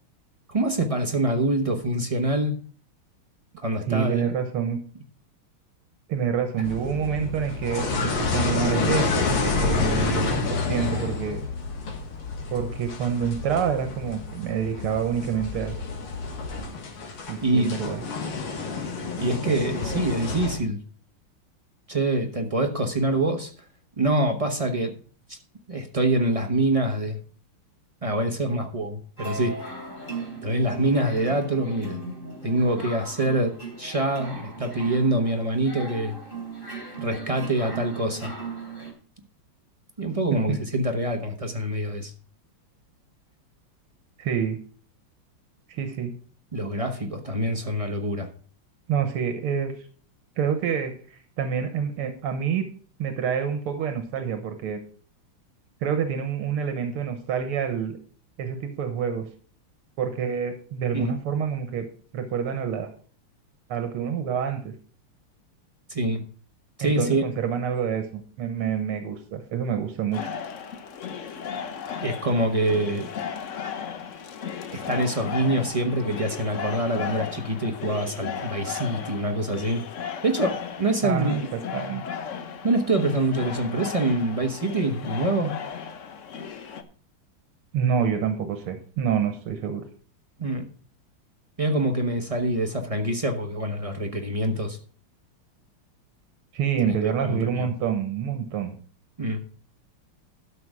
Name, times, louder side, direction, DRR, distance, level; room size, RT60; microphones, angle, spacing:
voice 1, 0.5-2.6 3.6-4.3 17.4-17.7 19.2-20.8 21.9-23.5 24.0-24.9 25.3-25.4 25.7-27.2 28.0-29.6 30.4-32.0 32.4-36.2 37.0-38.3 40.0-42.1 46.5-48.3 60.9-61.1 65.9-66.2 66.8-67.2 72.0-73.1 74.7-79.8 80.2-81.3 82.6-85.5 90.4-90.7 91.6-94.8 96.9-97.7 99.2-99.4, right 1 dB, 35° right, 3 dB, 0.5 m, -25 dB
voice 2, 3.9-4.8 6.1-11.4 12.5-15.8 17.3-18.1 40.5-40.6 44.2-44.6 45.7-46.1 48.9-49.7 50.4-52.7 53.0-54.8 55.8-58.0 58.4-59.3 60.0-61.9 62.1-62.9 63.7-64.7 66.8-70.3 81.0-82.0 87.7-89.8 96.5-98.8, right 7 dB, 85° right, 7 dB, 2.1 m, -27 dB
tram crosses the street (old surface car), 6.6-20.6, left 4 dB, 90° left, 2.7 m, -29 dB
sound 1, 29.2-38.9, right 3 dB, 25° left, 3.3 m, -37 dB
sound 2, 70.1-86.8, left 7 dB, 60° left, 0.7 m, -35 dB
12.5 x 6.0 x 5.0 m, 0.43 s
omnidirectional pair, 2.4 m